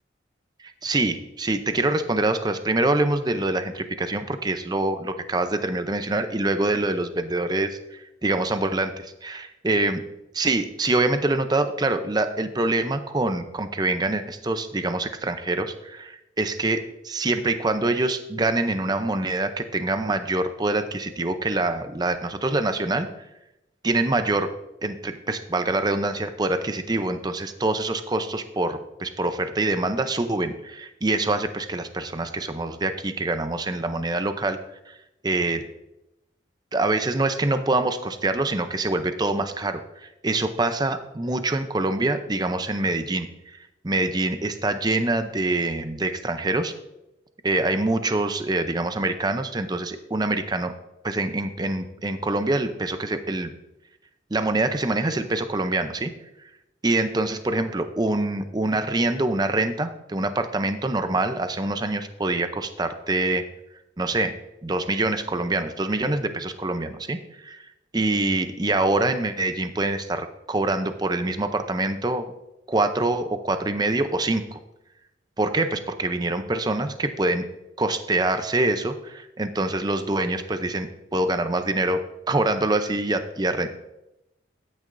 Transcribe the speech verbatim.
Sí, sí, te quiero responder a dos cosas. Primero hablemos de lo de la gentrificación, porque es lo, lo que acabas de terminar de mencionar, y luego de lo de los vendedores, digamos, ambulantes. Eh, sí, sí, obviamente lo he notado. Claro, la- el problema con, con que vengan estos, digamos, extranjeros es que siempre y cuando ellos ganen en una moneda que tenga mayor poder adquisitivo que la, la de nosotros, la nacional, tienen mayor, entre, pues, valga la redundancia, poder adquisitivo. Entonces, todos esos costos por, pues, por oferta y demanda suben. Y eso hace pues, que las personas que somos de aquí, que ganamos en la moneda local, eh, a veces no es que no podamos costearlo, sino que se vuelve todo más caro. Eso pasa mucho en Colombia, digamos en Medellín. Medellín está llena de, de extranjeros, eh, hay muchos, eh, digamos, americanos, entonces un americano, pues en, en- en- en Colombia el peso que se, el, la moneda que se maneja es el peso colombiano, ¿sí? Y entonces, por ejemplo, un, un arriendo, una renta de un apartamento normal hace unos años podía costarte, no sé, dos millones colombianos, dos millones de pesos colombianos, ¿sí? Y, y ahora en Medellín pueden estar cobrando por el mismo apartamento cuatro o cuatro y medio o cinco. ¿Por qué? Pues porque vinieron personas que pueden costearse eso, entonces los dueños pues dicen, puedo ganar más dinero cobrándolo así y, a- y arren-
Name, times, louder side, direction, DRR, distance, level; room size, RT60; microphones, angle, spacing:
voice 1, 0.6-10.0 10.3-23.1 23.8-24.5 24.8-34.6 34.9-35.0 35.2-35.6 36.7-43.6 43.8-46.7 47.4-50.7 51.0-53.5 54.3-56.1 56.8-63.5 64.0-64.4 64.6-67.6 67.9-72.3 72.7-74.6 75.4-77.5 77.8-82.0 82.3-83.7, right 2 dB, 20° right, 9 dB, 0.5 m, -25 dB
14.0 x 9.5 x 2.6 m, 0.92 s
head